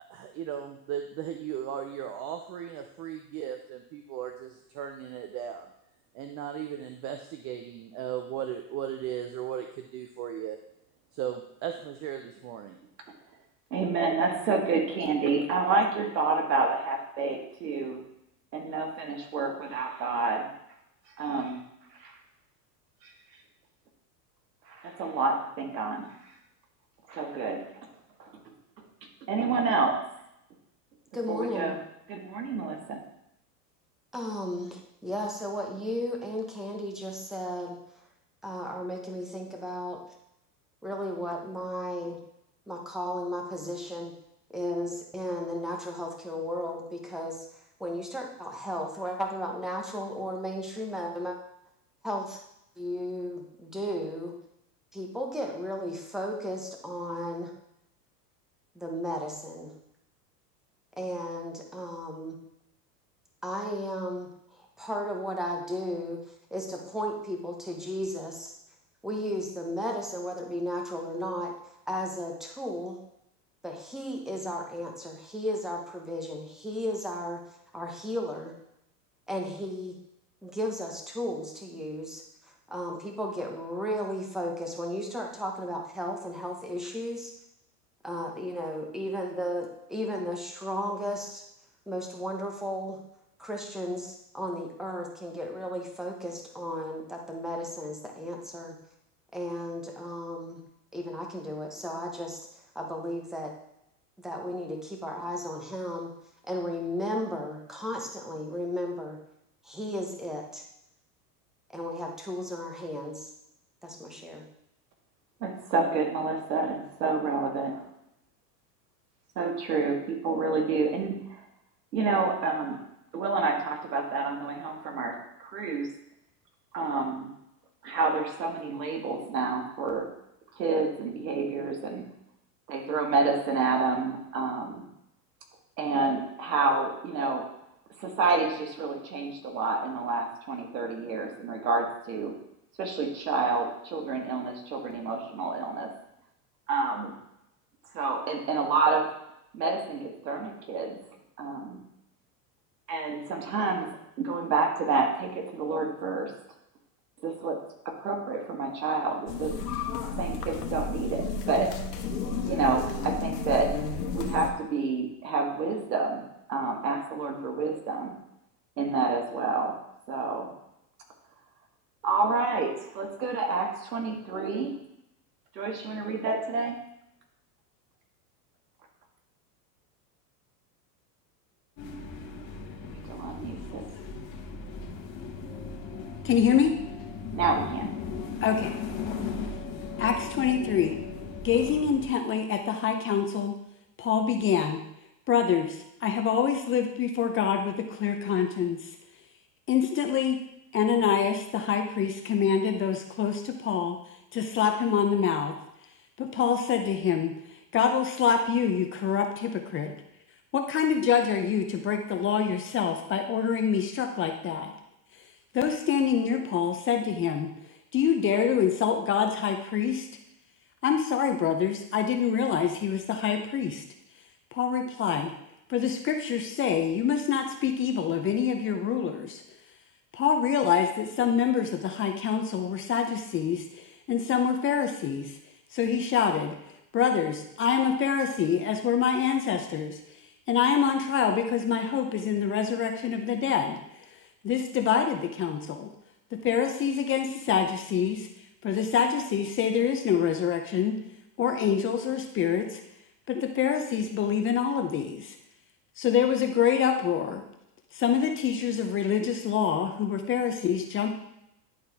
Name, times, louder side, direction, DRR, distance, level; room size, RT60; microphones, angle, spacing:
voice 1, 0.0-5.7 6.1-10.6 11.1-12.8, right 10 dB, 35° right, 6 dB, 0.6 m, -36 dB
voice 2, 13.7-18.0 18.5-20.5 21.2-21.6 22.0-22.2 23.0-23.1 24.7-26.1 27.1-27.6 28.2-28.3 29.2-30.0 31.3-31.8 32.1-33.0 115.4-117.8 119.4-121.4 121.9-122.8 123.1-125.9 126.7-127.3 127.8-130.1 130.6-132.0 132.7-134.9 135.8-137.5 138.0-142.3 142.8-145.9 146.7-147.1 147.9-149.1 149.5-151.0 151.4-151.8 152.9-153.9 154.2-156.3 157.2-157.6 158.0-159.5 160.2-161.7 162.4-163.7 164.1-166.2 166.5-168.1 168.8-169.7 170.1-170.5 172.0-174.8 175.6-176.8 183.1-183.8 187.3-187.9, right 4 dB, 80° right, 3 dB, 1.8 m, -29 dB
voice 3, 31.1-31.8 34.1-37.8 38.4-40.0 40.8-42.2 42.7-44.1 44.5-47.5 47.8-51.4 52.0-52.4 52.8-54.3 54.9-57.5 58.7-59.7 61.0-62.4 63.4-64.3 64.6-66.2 66.5-68.5 69.0-71.6 71.9-73.0 73.6-77.4 77.7-78.5 79.3-80.0 80.4-82.2 82.7-87.3 88.0-91.4 91.9-93.0 93.4-98.8 99.3-100.6 100.9-103.5 104.2-106.1 106.5-109.2 109.6-110.6 111.7-113.3 113.8-114.4, left 1 dB, ahead, 1 dB, 1.2 m, -34 dB
sound 1, 159.3-164.5, left 4 dB, 65° left, 1.4 m, -32 dB
sound 2, 181.8-192.1, left 5 dB, 45° left, 1.4 m, -37 dB
voice 4, 186.2-186.8 188.4-188.7 190.0-191.0 191.4-193.5 194.0-194.8 195.3-198.9 199.7-200.4 200.7-204.0 204.3-205.5 206.2-207.3 207.7-210.0 210.5-214.7 215.5-217.5 217.9-220.1 220.8-223.8 224.5-225.3 225.7-229.4 230.1-235.4 235.7-236.6 236.9-240.0 240.5-243.8 244.4-245.9 246.3-248.3 248.6-251.0 251.4-252.8 253.3-255.4 256.0-257.4 257.9-261.1, left 8 dB, 25° left, 6 dB, 0.7 m, -26 dB
11.0 x 4.3 x 3.5 m, 0.79 s
hypercardioid pair, 115°, 49 cm